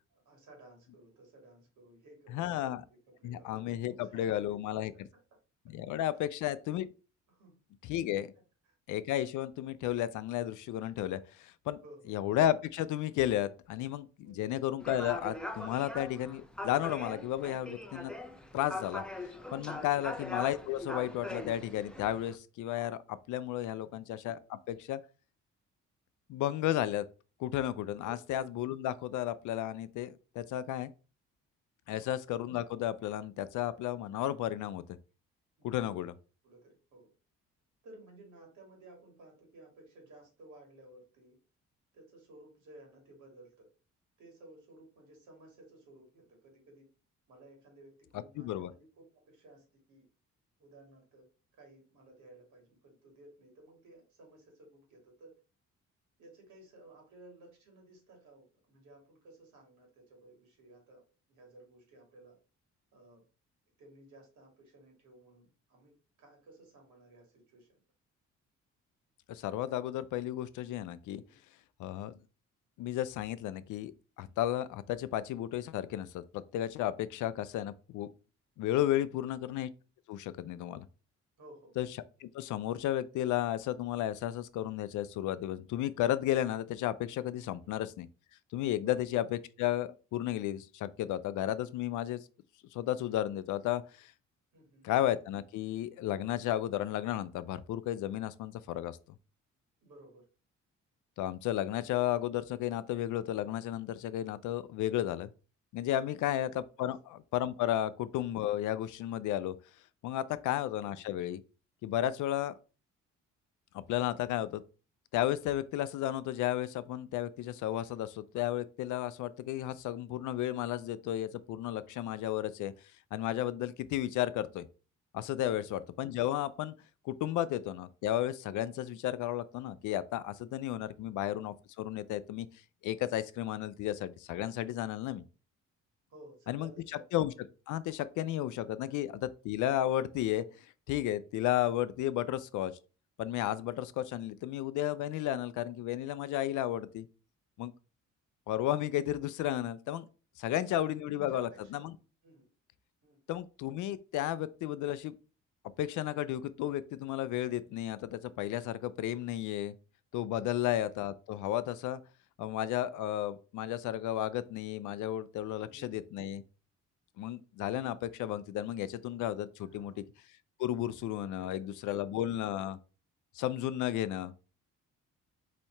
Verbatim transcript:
असा डान्स करू, तसा डान्स करू, हे करू, हां, हे कपडे हे घालू. आम्ही हे कपडे घालू, मला हे कर एवढ्या अपेक्षा आहेत. तुम्ही ठीक आहे, एका हिशोबाने तुम्ही ठेवल्या, चांगल्या दृष्टिकोनाने ठेवल्या. पण हो, हो. एवढ्या अपेक्षा तुम्ही केल्यात आणि मग जेणेकरून काय झालं, आज तुम्हाला त्या ठिकाणी जाणवलं मला, की बाबा ह्या व्यक्तींना त्रास झाला. पण मग काय झालं, की malaही थोडंसं वाईट वाटलं त्या ठिकाणी त्यावेळेस किंवा यार आपल्यामुळं ह्या लोकांच्या अशा अपेक्षा भंग झाल्यात कुठं ना कुठं. आज ते आज बोलून दाखवतात आपल्याला आणि ते त्याचा काय आहे, अहसास करून दाखवतोय आपल्याला आणि त्याचा आपल्या मनावर परिणाम होतोय, कुठं ना कुठं. कुठेतरी. हो. तर म्हणजे नात्यामध्ये आपण पाहतो, की अपेक्षा जास्त वाढल्यावरती त्याचं स्वरूप जे आहे ना, ते बदलतं. ते स्व स्वरूप म्हणजे समस्याचं स्वरूप घेतं. कधी-कधी मला एखाद्या व्यक्तीकडून अगदी बरोबर. नात्यामध्ये खूप अपेक्षा असते, की उदाहरणार्थ काही मला द्यायला पाहिजे, पण तो देत नाही. तर मग ते समस्याचं रूप घेतं. तर याचे काही स आपल्याला लक्षणं दिसतात का हो? म्हणजे आपण कसं सांगणार त्याच्याविषयी आता ह्या जर गोष्टी आपल्याला अ, त्यांनी जास्त अपेक्षा नाही ठेवू म्हणून. आम्ही काय कसं सांभाळणार या सिच्युएशनला? सर्वात अगोदर पहिली गोष्ट जी आहे ना, की अ, मी जर सांगितलं ना, की हाताला हाताचे पाची बोटंही सारखे नसतात. प्रत्येकाच्या अपेक्षा कसं आहे ना, व वेळोवेळी पूर्ण करणं हे शक्यच होऊ शकत नाही तुम्हाला. हो, हो. तर शक्यतो समोरच्या व्यक्तीला असं तुम्हाला एहसासच करून द्यायचा आहे सुरुवातीपासून. तुम्ही करत गेले ना, तर त्याच्या अपेक्षा कधी संपणारच नाही. तुम्ही एकदा त्याची अपेक्षा पूर्ण केली शक्यतो आता घरातच मी माझे स्वतःच उदाहरण देतो. आता हं, हं. काय व्हायचं ना, की लग्नाच्या अगोदर आणि लग्नानंतर भरपूर काही जमीन-आसमानचा फरक असतो. बरोबर. तर आमचं लग्नाच्या अगोदरचं काही नातं वेगळं होतं. लग्नाच्या नंतरचं काही नातं वेगळं झालं. म्हणजे आम्ही काय आहे आता पर परंपरा, कुटुंब या गोष्टींमध्ये आलो. मग आता काय होतं ना अशा वेळी, की बऱ्याच वेळा आपल्याला आता काय होतं, त्यावेळेस त्या व्यक्तीला असं जाणवतं ज्यावेळेस आपण त्या व्यक्तीच्या सहवासात असतो, त्या व्यक्तीला असं वाटतं, की हा संपूर्ण वेळ मलाच देतोय, याचं पूर्ण लक्ष माझ्यावरच आहे आणि माझ्याबद्दल किती विचार करतोय, असं त्यावेळेस वाटतं. पण जेव्हा आपण कुटुंबात येतो ना, त्यावेळेस सगळ्यांचाच विचार करावा लागतो ना, की आता असं तर नाही होणार, की मी बाहेरून ऑफिसवरून येत आहे, तर मी एकच आईस्क्रीम आणेल तिच्यासाठी, सगळ्यांसाठीच आणेल ना मी. हो, आणि मग ते सगळ्यांसाठी शक्य होऊ शकतं हां, ते शक्य नाही होऊ शकत ना, की आता तिला आवडतीये, ठीक आहे, तिला आवडतीये बटरस्कॉच. पण मी आज बटरस्कॉच आणली, तर मी उद्या व्हॅनिला आणेल, कारण की व्हॅनिला माझ्या आईला आवडती. मग परवा मी काहीतरी दुसरं आणेल. तर मग सगळ्यांच्या आवडी-निवडी बघाव्या लागतात ना. तुमच्यापेक्षा मग हं, हं. तर मग तुम्ही त्या व्यक्तीबद्दल अशी अपेक्षा नका ठेवू, की तो व्यक्ती तुम्हाला वेळ देत नाही. आता त्याचं पहिल्यासारखं प्रेम नाहीये. तो बदललाय आता. तो हवा तसा अ, माझ्या अ, माझ्यासारखा वागत नाही. माझ्यावर तेवढं हं, लक्ष हं. देत नाही. मग झाल्या ना अपेक्षा भंगती. तर मग याच्यातून काय होतात छोटी-मोठी कुरबुर सुरू होणं, एक दुसऱ्याला बोलणं, समजून न घेणं.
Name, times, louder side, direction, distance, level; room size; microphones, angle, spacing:
voice 1, 0.3-4.5 4.9-5.2 6.1-6.2 7.3-7.6 8.0-8.2 8.7-8.8 11.8-12.1 14.2-14.5 19.9-20.2 23.8-24.1 28.0-28.1 31.9-32.2 35.6-36.1 36.4-37.1 37.8-41.4 41.9-43.7 44.2-46.9 47.3-48.9 49.1-50.1 50.6-51.3 51.5-55.3 56.2-61.0 61.3-62.4 62.9-63.2 63.8-67.8 71.3-71.4 81.4-81.7 87.4-87.7 88.8-89.0 94.5-94.9 99.8-100.3 106.0-106.4 106.8-107.0 110.3-110.6 112.4-112.5 125.5-125.8 131.0-131.2 136.1-137.0 150.5-150.8 151.2-152.0 152.2-152.5 153.0-153.2 160.4-160.7 165.5-166.0 169.6-170.0 171.3-172.1, right 1 dB, 75° right, 2.3 m, -57 dB
voice 2, 2.3-2.8 3.2-4.9 5.7-6.9 7.8-8.3 8.9-11.8 12.1-18.1 18.5-19.0 19.5-25.0 26.3-27.1 27.4-30.9 31.9-34.8 35.6-36.1 48.4-48.7 69.3-71.2 71.8-72.1 72.8-73.9 74.2-78.1 78.6-79.7 80.1-80.9 81.8-81.9 82.2-88.1 88.5-92.3 92.7-94.1 94.8-99.0 101.2-105.3 105.7-109.5 110.0-111.4 111.8-112.5 113.7-114.6 115.1-122.7 123.1-124.7 125.1-126.7 127.1-132.5 132.8-135.2 136.5-136.7 137.1-137.3 137.7-140.4 140.9-142.7 143.2-147.1 147.6-147.7 148.5-150.1 150.4-151.9 153.3-155.1 155.8-159.7 160.1-162.0 162.4-166.4 167.2-170.0 170.6-172.8 173.3-174.3, left 13 dB, 80° left, 0.5 m, -33 dB
sound 1, 14.8-22.4, left 2 dB, 5° left, 0.5 m, -42 dB
4.2 x 2.8 x 4.4 m
cardioid pair, 90°, 30 cm